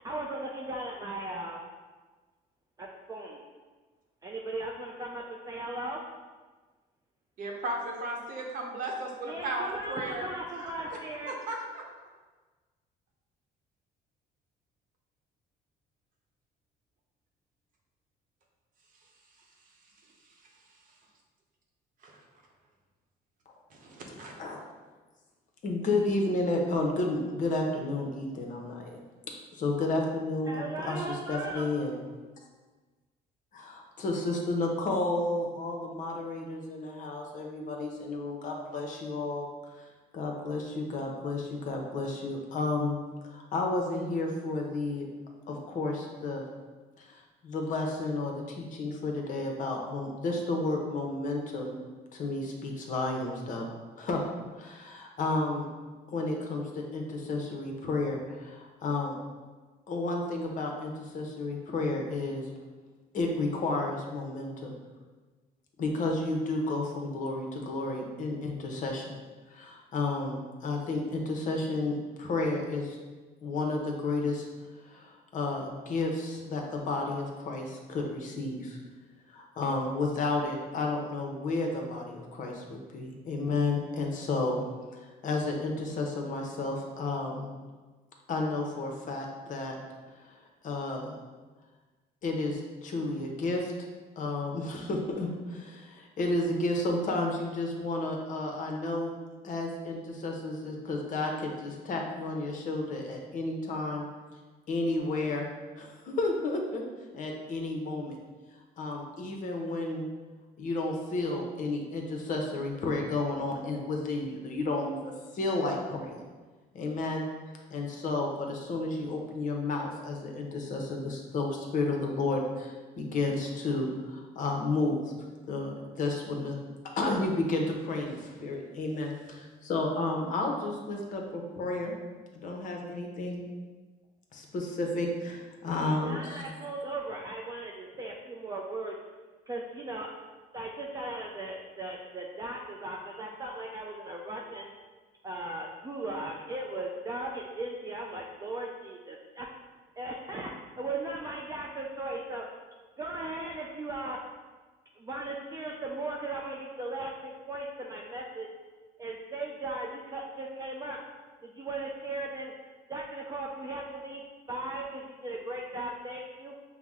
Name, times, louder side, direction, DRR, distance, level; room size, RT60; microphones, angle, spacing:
voice 1, 0.0-1.6 2.8-3.4 4.2-6.0 9.2-11.3 30.5-31.7 136.0-139.0 139.5-140.1 140.5-144.7 145.2-149.5 150.0-150.5 150.8-152.4 153.0-154.2 154.9-158.5 159.0-161.0 161.4-162.5 162.9-166.5, right 2 dB, 20° right, -1 dB, 0.4 m, -37 dB
voice 2, 7.4-10.3 10.9-11.0 11.3-11.8 22.0-22.2 23.7-24.3, right 1 dB, 55° right, 0 dB, 0.8 m, -35 dB
voice 3, 24.1-24.6 25.6-29.0 29.5-32.0 33.5-39.5 39.8-39.9 40.1-43.0 43.3-45.1 45.5-46.4 47.0-51.8 52.1-53.7 54.0-54.2 54.6-55.7 56.1-59.2 59.9-62.4 63.1-64.8 65.8-69.2 69.5-73.0 73.4-74.5 74.7-78.8 79.3-84.6 84.9-87.5 88.3-89.8 90.1-91.1 92.2-93.7 94.2-99.1 99.4-104.0 104.7-105.5 105.8-106.8 107.1-108.2 108.8-110.1 110.6-116.2 116.7-117.2 117.7-125.1 125.5-126.5 127.0-131.9 132.3-133.4 134.3-136.4, left 2 dB, 50° left, 1 dB, 0.7 m, -32 dB
5.7 x 2.1 x 3.5 m, 1.3 s
cardioid pair, 110°, 17 cm